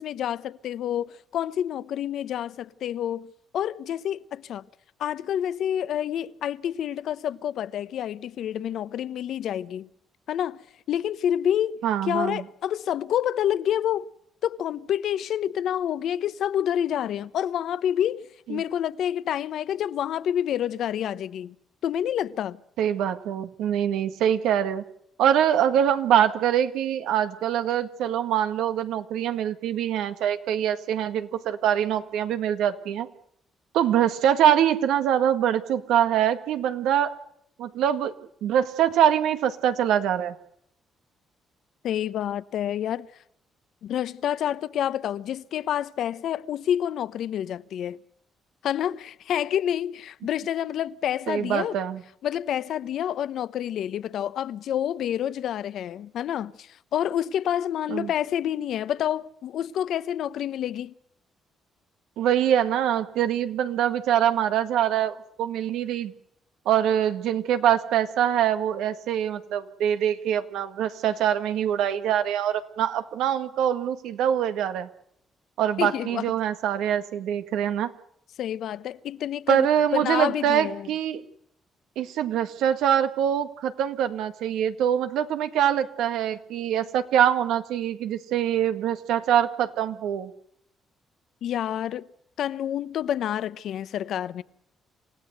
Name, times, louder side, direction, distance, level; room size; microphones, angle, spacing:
voice 1, 0.0-3.3 3.5-4.6 5.0-9.9 10.3-10.6 10.9-14.1 14.4-21.5 21.8-22.6 41.8-43.1 43.8-48.0 48.6-51.8 52.2-60.9 75.8-76.3 78.4-79.7 79.9-80.9 91.4-92.1 92.4-94.4, left 10 dB, 75° left, 0.9 m, -28 dB
voice 2, 11.8-12.4 18.5-18.6 22.8-24.8 25.2-33.1 33.7-37.1 37.6-38.1 38.4-40.3 51.3-52.0 57.9-58.1 62.2-66.1 66.6-74.9 75.6-77.9 79.5-81.2 81.9-90.3, right 10 dB, 85° right, 1.8 m, -24 dB
28.0 x 16.5 x 8.0 m
cardioid pair, 90°, 0 cm